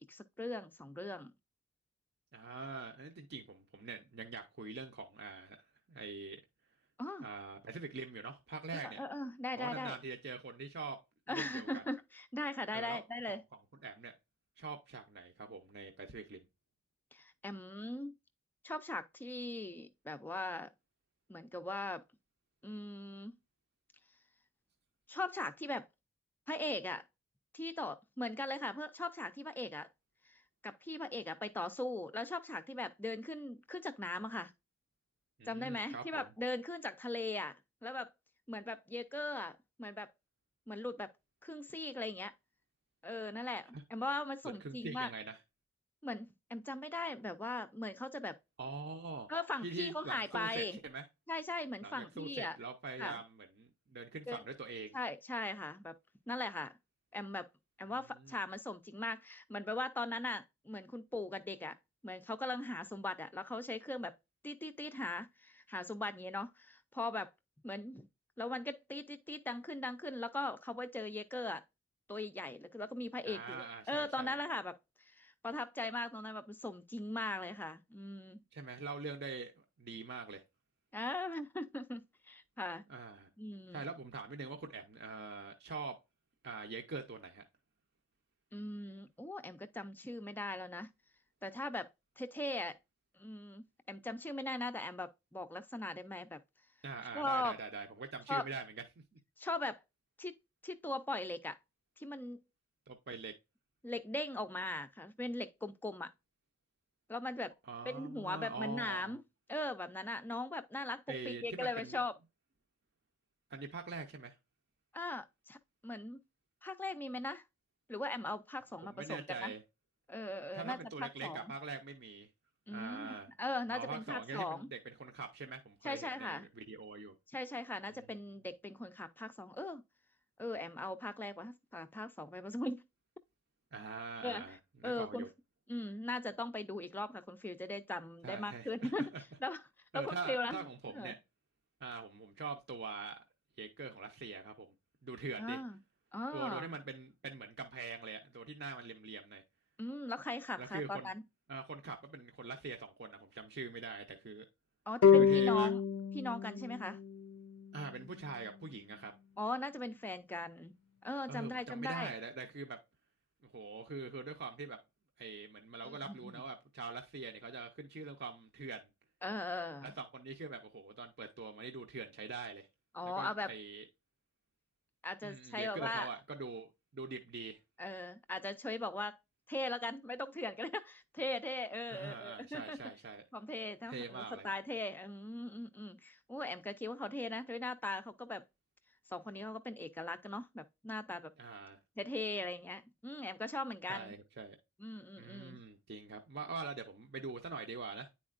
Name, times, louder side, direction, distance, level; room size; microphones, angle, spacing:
voice 1, 0.1-1.3 7.0-7.2 8.7-9.9 11.3-13.4 17.1-18.1 18.6-20.7 21.3-22.0 22.6-23.4 25.1-25.9 26.5-27.0 27.5-29.9 30.3-34.5 35.5-37.5 37.8-38.1 38.5-40.1 40.7-41.1 41.4-42.3 43.0-45.1 46.0-48.4 49.3-50.8 51.3-52.6 53.0-53.2 54.3-54.4 54.9-55.9 56.3-56.7 57.1-57.5 57.8-61.8 62.0-64.1 64.4-67.3 67.6-68.0 68.4-71.6 72.1-78.4 80.9-82.8 83.4-83.8 88.5-90.9 91.4-91.9 92.2-92.8 93.2-96.4 97.1-97.6 98.3-98.5 99.4-99.8 100.2-100.4 100.6-101.6 102.0-102.4 103.8-106.1 107.1-107.5 107.8-109.2 109.5-112.1 114.9-115.6 115.8-116.2 116.6-117.4 117.9-119.5 120.1-121.5 122.7-124.7 125.8-126.5 127.3-129.8 130.4-132.8 134.2-134.4 134.8-135.3 135.7-139.1 139.4-139.6 139.9-140.6 140.9-141.1 145.4-145.8 146.1-146.7 149.8-151.2 154.9-155.8 156.1-157.0 159.4-160.7 161.0-162.1 165.8-166.4 169.2-169.9 172.9-173.5 175.0-176.1 177.8-179.2 179.5-182.8 183.3-188.4 189.1-191.3 192.0-194.1 194.8-195.6, left 2 dB, 10° left, 0.3 m, -40 dB
voice 2, 2.3-6.4 7.2-9.0 9.6-11.0 11.3-11.8 12.7-13.0 13.3-13.4 13.8-14.1 14.6-16.4 35.4-36.2 43.7-43.8 44.6-45.4 48.6-49.3 49.6-51.0 51.8-55.0 58.2-58.4 73.3-74.4 78.5-80.4 82.9-83.3 83.7-85.9 86.4-87.4 96.8-98.6 102.9-103.3 107.7-109.2 111.1-112.0 113.5-114.3 119.0-119.6 120.5-122.3 122.7-123.3 123.7-127.1 127.9-128.1 133.7-134.6 134.8-135.3 138.2-139.2 139.9-141.2 141.8-143.2 143.6-144.7 145.0-145.6 146.3-149.4 150.6-151.1 151.5-154.5 155.1-155.7 157.7-159.1 161.3-162.8 163.4-164.8 165.2-168.9 169.8-172.7 173.2-173.8 175.2-177.6 181.9-183.2 183.9-184.5 191.4-191.8 193.9-194.6 195.2-198.1, right 4 dB, 50° right, 0.6 m, -44 dB
sound 1, 155.0-158.3, left 7 dB, 90° left, 0.4 m, -29 dB
9.6 x 4.3 x 2.4 m
head